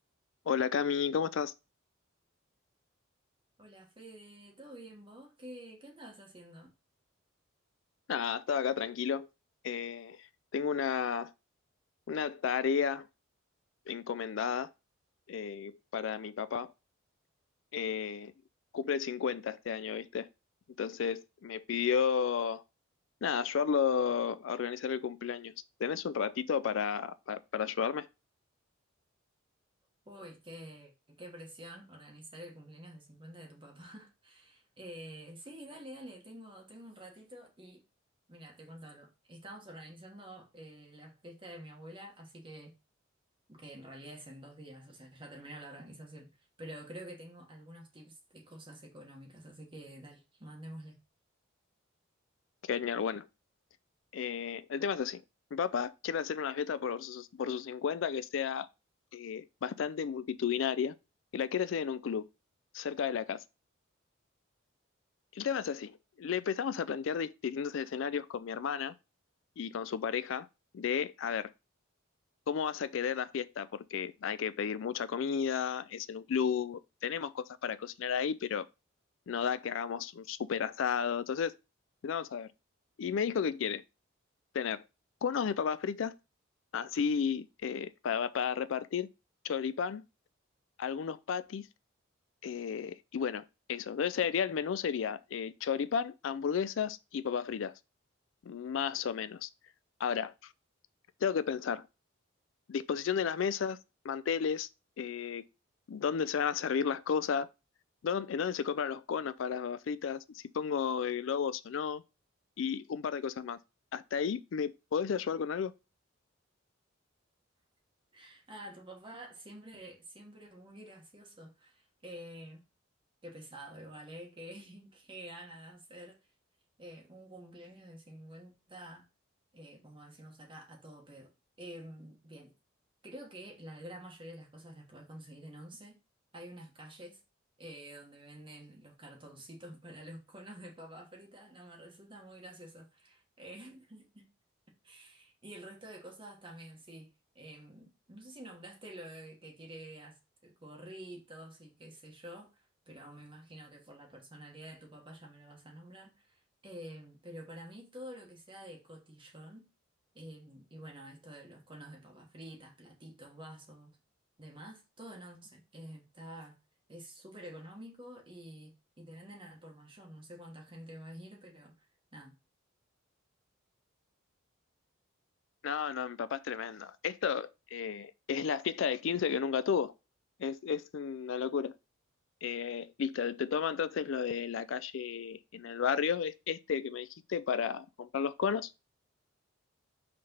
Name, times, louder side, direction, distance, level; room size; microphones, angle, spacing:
voice 1, 0.5-1.5 8.1-9.3 9.6-10.3 10.5-11.3 12.1-13.1 13.9-14.7 15.3-16.7 17.7-18.3 18.7-20.3 20.8-22.6 23.2-25.5 25.8-28.1 52.7-53.3 54.1-55.2 55.5-58.7 59.1-60.9 61.3-62.2 62.7-63.4 65.3-68.9 69.6-70.5 70.7-71.5 72.5-78.7 79.3-81.5 82.0-82.5 83.0-83.8 84.5-84.8 85.2-86.2 86.7-89.1 89.4-90.0 90.8-91.7 92.4-97.7 98.5-99.5 100.0-100.3 101.2-101.8 102.7-103.8 104.0-104.7 105.0-105.4 105.9-107.5 108.0-112.0 112.6-113.6 113.9-115.7 175.6-179.9 180.4-181.7 182.4-188.7, left 7 dB, 75° left, 0.4 m, -33 dB
voice 2, 3.6-6.7 30.1-30.9 31.2-37.8 38.3-42.7 43.5-51.0 118.1-122.6 123.2-126.2 126.8-129.0 129.5-131.3 131.6-132.5 133.0-136.0 136.3-137.2 137.6-144.3 144.8-147.1 147.3-150.2 150.4-159.7 160.1-164.0 164.4-166.6 166.9-172.3, right 1 dB, 25° right, 1.3 m, -49 dB
5.8 x 3.3 x 5.3 m
head